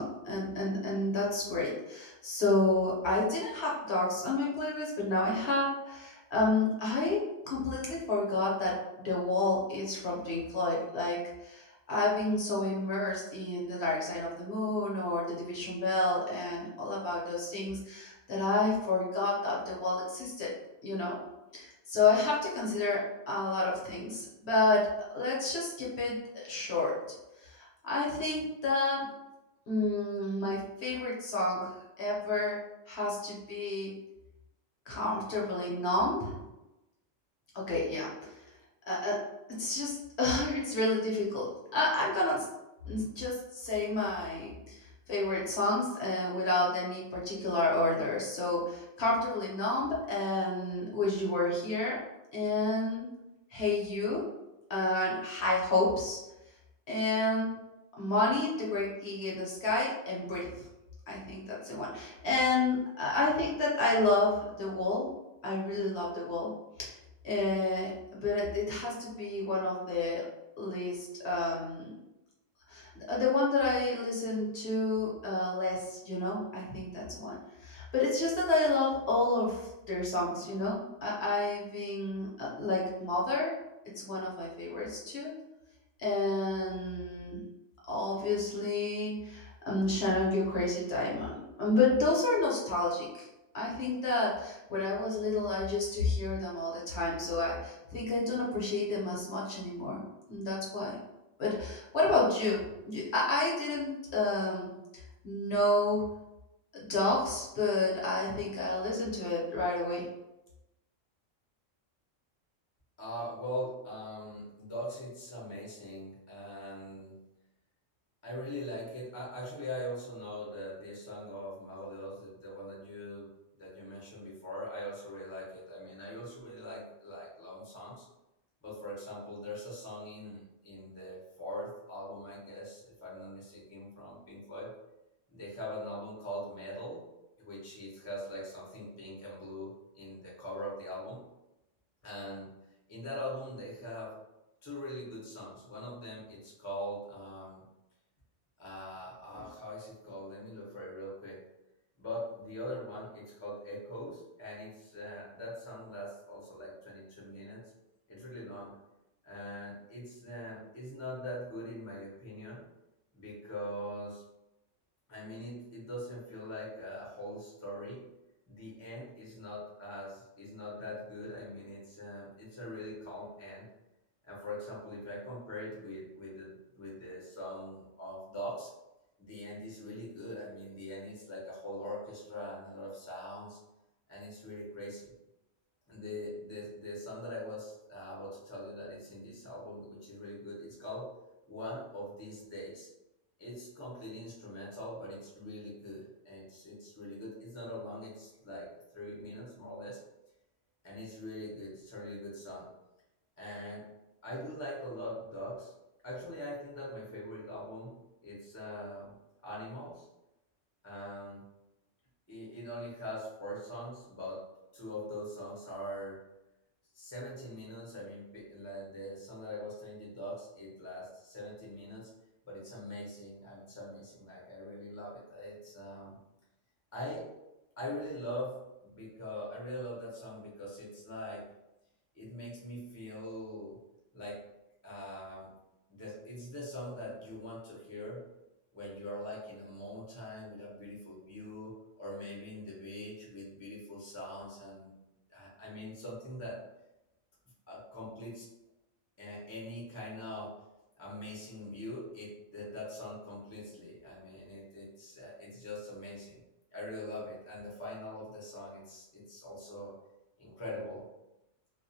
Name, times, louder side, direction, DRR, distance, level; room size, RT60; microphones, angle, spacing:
voice 1, 0.0-7.2 7.4-20.5 20.8-21.2 21.5-24.9 25.1-26.9 27.4-29.1 29.7-31.7 32.0-32.6 32.9-33.9 34.9-36.4 37.5-38.3 38.9-39.2 39.6-41.5 41.7-42.5 42.8-52.0 52.3-53.1 53.5-54.2 54.7-56.2 56.9-57.5 58.0-60.6 61.1-65.1 65.4-66.5 66.8-66.9 67.2-70.2 70.6-71.9 72.7-77.4 77.6-83.6 83.9-85.3 86.0-87.4 87.9-93.3 93.5-100.0 100.3-100.9 101.4-104.7 105.2-106.0 106.7-110.1, left 2 dB, 60° left, -4 dB, 0.8 m, -30 dB
voice 2, 113.0-117.2 118.2-123.3 123.6-128.1 128.6-134.7 135.3-137.0 137.4-141.2 142.0-142.6 142.9-144.1 144.6-147.6 148.6-151.4 152.0-157.6 158.1-158.8 159.2-162.6 163.1-164.2 165.1-168.1 168.5-173.7 174.2-178.7 179.2-183.6 184.1-185.1 185.9-191.1 191.5-192.9 193.4-200.0 200.8-202.7 203.4-203.9 204.2-205.7 206.0-209.1 209.4-210.1 210.8-211.4 212.3-214.5 214.7-216.2 216.9-222.1 222.4-226.2 226.9-227.3 227.8-231.5 232.1-233.8 234.1-234.4 234.8-235.5 235.9-238.2 238.7-244.9 245.3-246.6 247.7-248.5 249.2-250.6 251.0-256.4 256.7-259.9 260.4-261.0, left 1 dB, 20° left, -5 dB, 0.4 m, -42 dB
2.3 x 2.1 x 2.6 m, 0.93 s
omnidirectional pair, 1.3 m